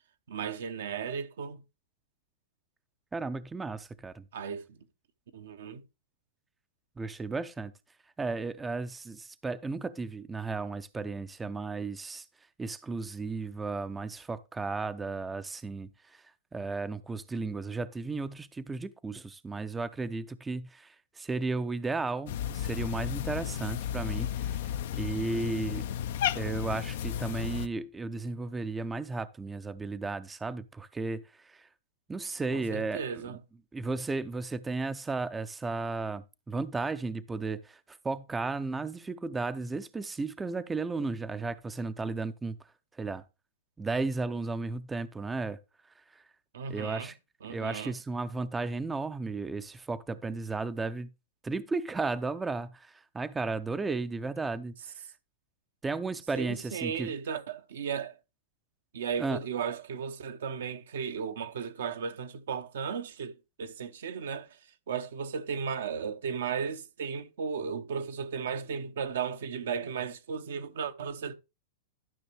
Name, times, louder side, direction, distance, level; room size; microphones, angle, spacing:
voice 1, 0.3-1.6 4.3-4.6 5.3-5.8 32.5-33.4 46.5-47.1 47.4-48.0 56.3-58.2 58.9-64.5 64.9-71.3, right 6 dB, 70° right, 0.9 m, -35 dB
voice 2, 3.1-4.2 7.0-7.7 8.2-12.3 12.6-16.2 16.5-24.7 25.0-25.9 26.3-31.7 32.1-33.0 33.7-42.6 43.0-43.2 43.8-45.6 46.1-46.2 46.7-47.2 47.5-51.1 51.4-54.7 55.8-57.1 59.2-59.4, right 3 dB, 15° right, 0.5 m, -34 dB
Cat, 22.3-27.7, left 10 dB, 60° left, 0.5 m, -33 dB
12.5 x 5.8 x 3.4 m
hypercardioid pair, 105°, 0 cm